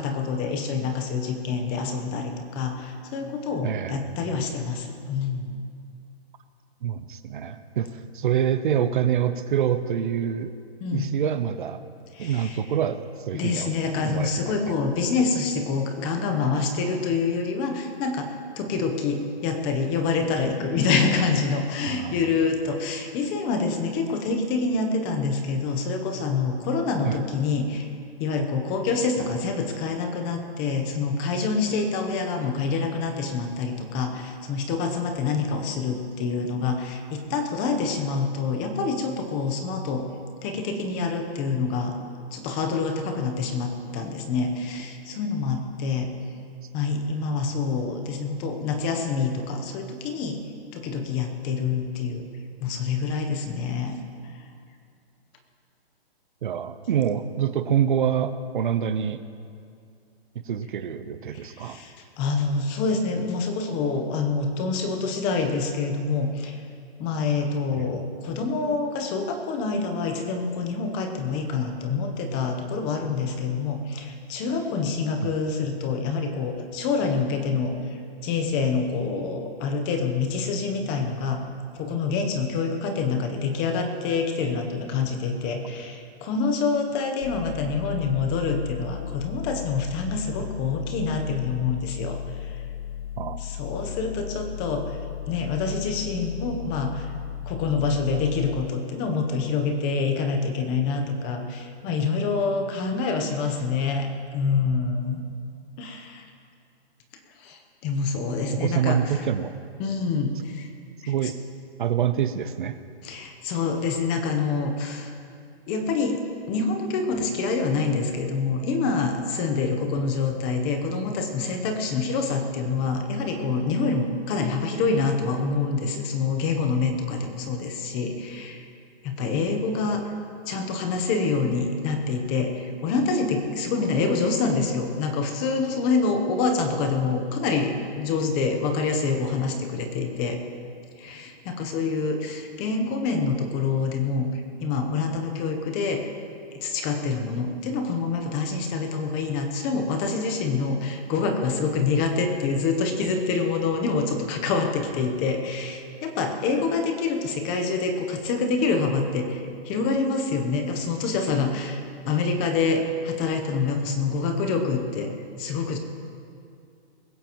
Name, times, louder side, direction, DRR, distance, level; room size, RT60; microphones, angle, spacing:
voice 1, 0.0-5.6 10.8-11.2 12.1-12.6 13.3-27.9 28.2-40.0 40.4-42.0 42.3-46.1 46.7-50.4 50.7-52.3 52.6-54.0 54.3-54.4 61.3-66.6 67.0-77.7 78.2-81.4 81.7-92.6 93.4-95.0 95.3-97.1 97.5-105.2 105.8-106.3 107.4-109.2 109.8-110.7 111.0-111.3 113.0-115.1 115.7-128.7 129.0-130.0 130.5-140.4 141.0-146.0 146.5-165.1 165.4-165.8, left 4 dB, 15° left, 5 dB, 0.8 m, -26 dB
voice 2, 3.6-4.4 6.8-10.5 10.9-11.8 12.2-13.7 14.0-14.7 21.9-22.2 27.0-27.2 56.4-59.2 60.4-61.8 67.7-67.8 75.2-75.3 93.2-93.4 108.6-109.5 111.1-111.3 111.8-112.8, right 9 dB, 50° right, 12 dB, 0.7 m, -26 dB
sound 1, 87.2-98.7, left 11 dB, 75° left, 1.4 m, -35 dB
20.5 x 16.5 x 3.0 m, 2.4 s
hypercardioid pair, 165°, 32 cm